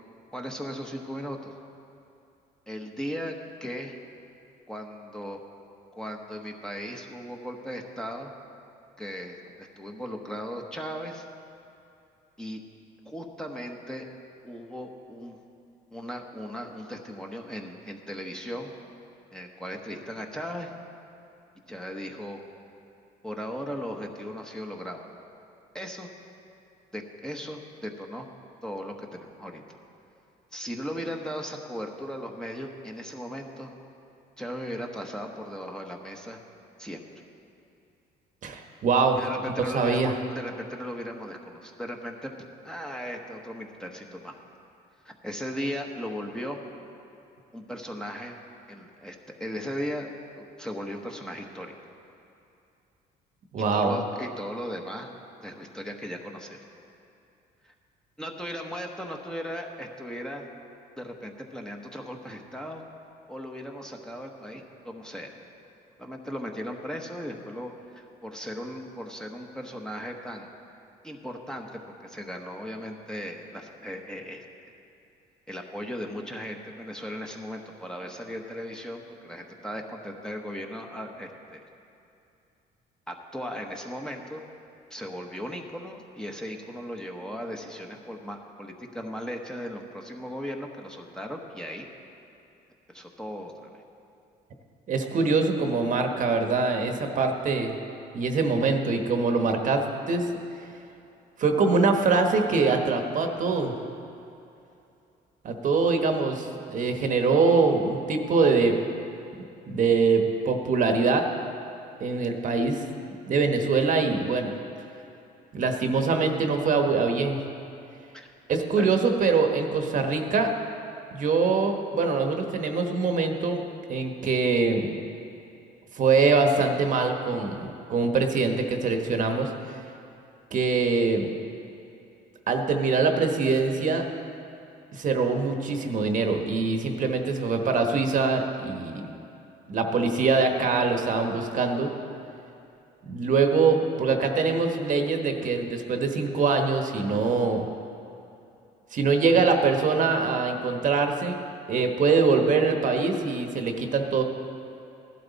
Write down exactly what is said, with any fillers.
¿Cuáles son esos cinco minutos? El día que cuando, cuando en mi país hubo un golpe de Estado, que estuvo involucrado Chávez, y justamente hubo un, una, una, un testimonio en, en televisión en el cual entrevistan a Chávez, y Chávez dijo, por ahora los objetivos no han sido logrados. Eso, de, eso detonó todo lo que tenemos ahorita. Si no le hubieran dado esa cobertura a los medios, en ese momento, Chávez hubiera pasado por debajo de la mesa siempre. Wow, de repente, no no sabía. Lo, de repente no lo hubiéramos desconocido. De repente, ah, este otro militarcito más. Ese día lo volvió un personaje, en, este, en ese día se volvió un personaje histórico. Wow. Y todo, y todo lo demás es la historia que ya conocemos. No estuviera muerto, no estuviera, estuviera de repente planeando otros golpes de Estado, o lo hubiéramos sacado del país, como sea. Solamente lo metieron preso y después lo, por ser un, por ser un personaje tan importante, porque se ganó obviamente la, eh, eh, el apoyo de mucha gente en Venezuela en ese momento por haber salido en televisión, porque la gente estaba descontenta del gobierno este, actual en ese momento. Se volvió un ícono, y ese ícono lo llevó a decisiones por más, políticas mal hechas de los próximos gobiernos que lo soltaron, y ahí empezó todo otra vez. Es curioso como marca, ¿verdad? Esa parte y ese momento, y como lo marcaste, fue como una frase que atrapó a todo. A todo, digamos, eh, generó un tipo de, de popularidad en el país de Venezuela, y bueno, lastimosamente no fue a, a bien. Es curioso, pero en Costa Rica, yo, bueno, nosotros tenemos un momento en que fue bastante mal con, con un presidente que seleccionamos, que al terminar la presidencia se robó muchísimo dinero y simplemente se fue para Suiza, y la policía de acá lo estaban buscando. Luego, porque acá tenemos leyes de que después de cinco años, si no, si no llega la persona a encontrarse, eh, puede volver al país y se le quita todo.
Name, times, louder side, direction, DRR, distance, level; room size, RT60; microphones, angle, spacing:
voice 1, 0.3-1.6 2.7-4.0 4.7-5.4 6.0-8.3 9.0-11.3 12.4-12.6 13.0-14.1 14.4-15.4 15.9-18.7 19.3-20.7 21.7-22.4 23.2-25.1 25.7-26.1 26.9-28.3 28.6-29.6 30.5-33.7 34.4-36.4 36.8-37.1 39.1-42.3 42.6-44.3 45.0-46.6 47.5-48.4 48.7-50.1 50.3-51.7 53.7-55.1 55.4-56.6 57.6-57.7 58.2-60.4 61.0-62.8 63.3-65.3 66.0-70.5 71.0-74.4 75.5-81.7 83.1-84.4 84.9-91.8 92.9-93.8 118.1-118.3 118.7-118.9, equal, 5° left, 1 dB, 1.1 m, -37 dB
voice 2, 38.4-39.2 39.7-40.1 53.5-54.0 94.9-97.7 98.1-100.2 101.4-103.7 105.4-108.8 109.7-111.2 112.0-112.8 113.3-114.5 115.5-117.4 118.5-120.5 121.1-123.6 123.9-124.9 125.9-129.5 130.5-131.3 132.5-134.1 134.9-139.1 139.7-141.9 143.0-147.7 148.9-151.4 151.7-154.2, right 4 dB, 50° right, 4 dB, 1.2 m, -23 dB
16.0 x 12.0 x 4.1 m, 2.7 s
cardioid pair, 110°, 17 cm